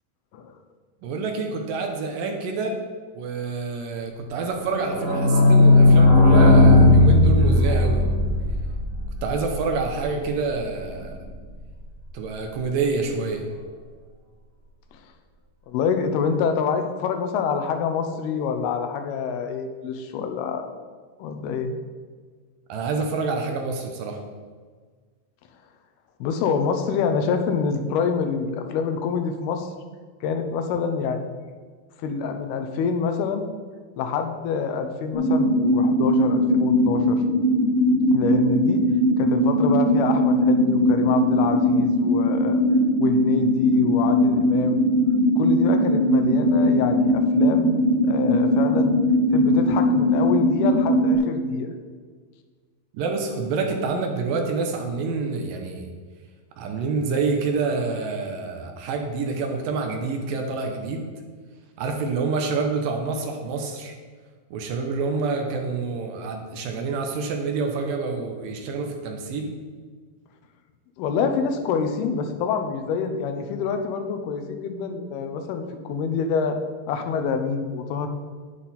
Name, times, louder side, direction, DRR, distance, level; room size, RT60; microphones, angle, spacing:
voice 1, 1.0-2.8 3.1-8.1 9.2-11.2 12.1-13.5 22.7-24.2 52.9-55.9 56.6-61.0 61.8-64.0 64.5-69.5, right 4 dB, 75° right, 3 dB, 2.4 m, -27 dB
sound 1, 4.7-10.2 10.5-10.6 10.8-10.9 11.2-11.3, left 2 dB, 30° right, 1.8 m, -16 dB
voice 2, 15.7-20.7 21.2-21.8 26.2-29.7 30.2-31.4 32.0-33.5 34.0-37.2 38.1-38.8 39.2-42.6 43.0-44.7 45.4-48.9 49.3-51.7 71.0-76.6 76.9-78.1, left 6 dB, 85° left, 6 dB, 2.8 m, -26 dB
sound 2, 35.1-51.2, equal, 60° left, 2.6 m, -20 dB
9.2 x 8.2 x 4.3 m, 1.5 s
omnidirectional pair, 4.4 m